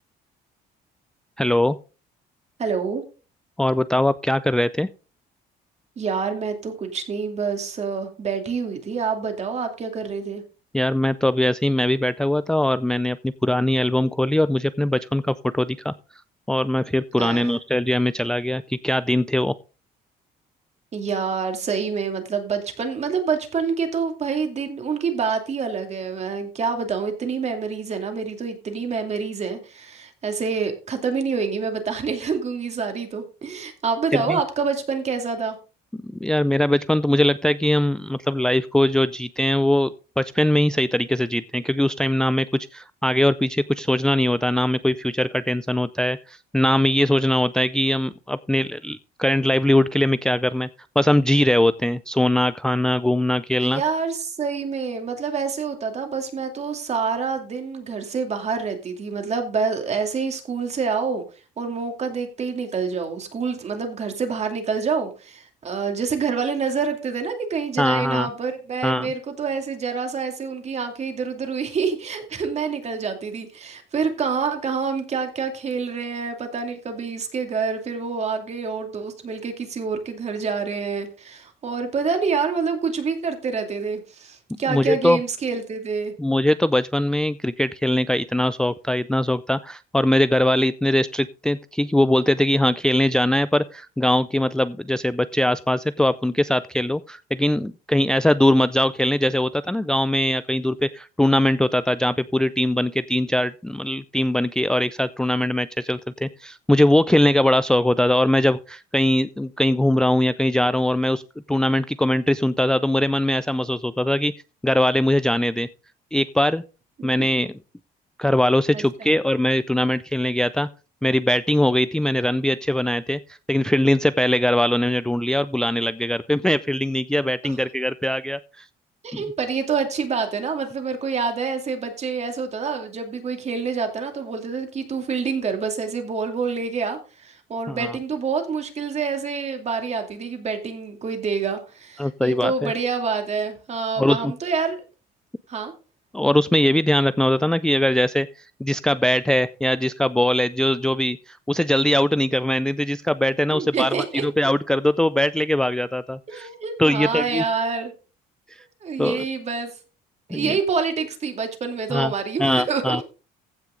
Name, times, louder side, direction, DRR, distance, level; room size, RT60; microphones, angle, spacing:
voice 1, 1.4-1.8 3.6-4.9 10.7-13.2 13.4-15.9 16.5-19.5 34.1-34.4 36.0-39.9 40.2-50.7 51.0-53.8 67.8-68.3 68.8-69.1 84.7-85.2 86.2-111.2 111.5-114.3 114.6-115.7 116.1-116.6 117.0-117.5 118.2-120.7 121.0-128.7 129.1-129.2 137.7-138.0 142.0-142.7 144.0-144.3 146.1-148.3 148.6-153.9 154.2-156.5 156.8-157.4 159.0-159.2 160.3-160.6 161.9-162.1 162.4-163.0, left 1 dB, 5° left, 14 dB, 0.4 m, -21 dB
voice 2, 2.6-3.0 6.0-10.4 17.2-17.5 20.9-35.6 53.6-61.2 61.6-86.1 117.0-117.1 118.7-119.1 129.0-144.8 145.5-145.7 153.5-154.2 156.3-157.9 158.8-159.7 160.3-163.0, right 5 dB, 40° right, 5 dB, 2.6 m, -27 dB
15.0 x 6.1 x 3.8 m, 0.34 s
cardioid pair, 110°, 17 cm